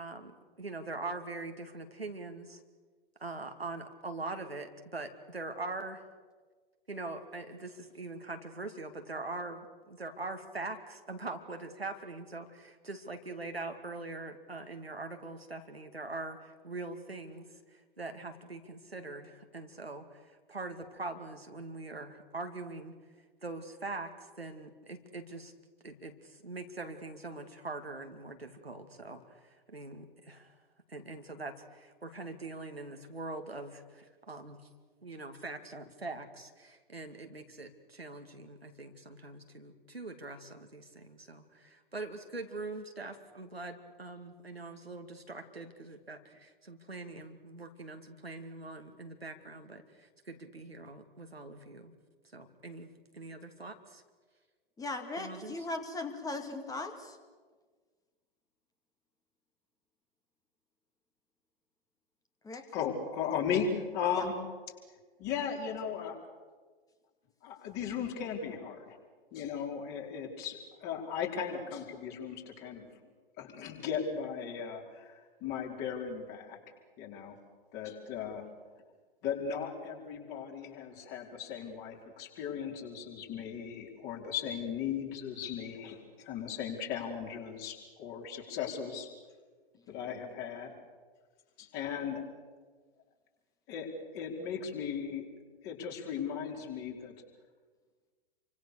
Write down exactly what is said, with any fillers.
Um, you know, there are very different opinions uh, on a lot of it, but there are, you know, uh, this is even controversial, but there are there are facts about what is happening. So just like you laid out earlier uh, in your article, Stephanie, there are real things that have to be considered. And so part of the problem is when we are arguing those facts, then it, it just it, it makes everything so much harder and more difficult. So I mean, and, and so that's, we're kind of dealing in this world of, um, you know, facts aren't facts, and it makes it challenging, I think, sometimes to to address some of these things. So, but it was good room, Steph. I'm glad. Um, I know I was a little distracted because we've got some planning. I'm working on some planning while I'm in the background, but it's good to be here all, with all of you. So, any any other thoughts? Yeah, Rick, do you have some closing thoughts? Rick? Oh, uh, me? Um, yeah, you know, uh, uh, these rooms can be hard. You know, it, it's, uh, I kind of come to these rooms to kind of uh, get my, uh, my bearing back, you know, that, uh, that not everybody has had the same life experiences as me, or the same needs as me, and the same challenges or successes that I have had. And it, it makes me, it just reminds me that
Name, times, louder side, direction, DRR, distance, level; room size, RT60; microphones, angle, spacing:
voice 1, 0.0-2.6 3.2-6.1 6.9-25.5 25.8-30.6 30.9-34.7 35.0-51.9 52.3-54.0 55.2-55.6, right 3 dB, 90° right, 5 dB, 2.5 m, -43 dB
voice 2, 54.8-57.2 62.4-62.7 64.1-64.2, left 2 dB, 10° left, 6 dB, 2.1 m, -38 dB
voice 3, 62.7-64.4 65.2-66.3 67.4-69.0 69.3-72.9 73.4-76.6 77.0-77.4 77.7-78.4 79.2-89.1 89.9-90.7 91.6-92.2 93.7-95.2 95.6-97.1, left 7 dB, 35° left, 1 dB, 4.9 m, -37 dB
28.5 x 24.5 x 6.8 m, 1.5 s
figure-of-eight pair, 110°, 29 cm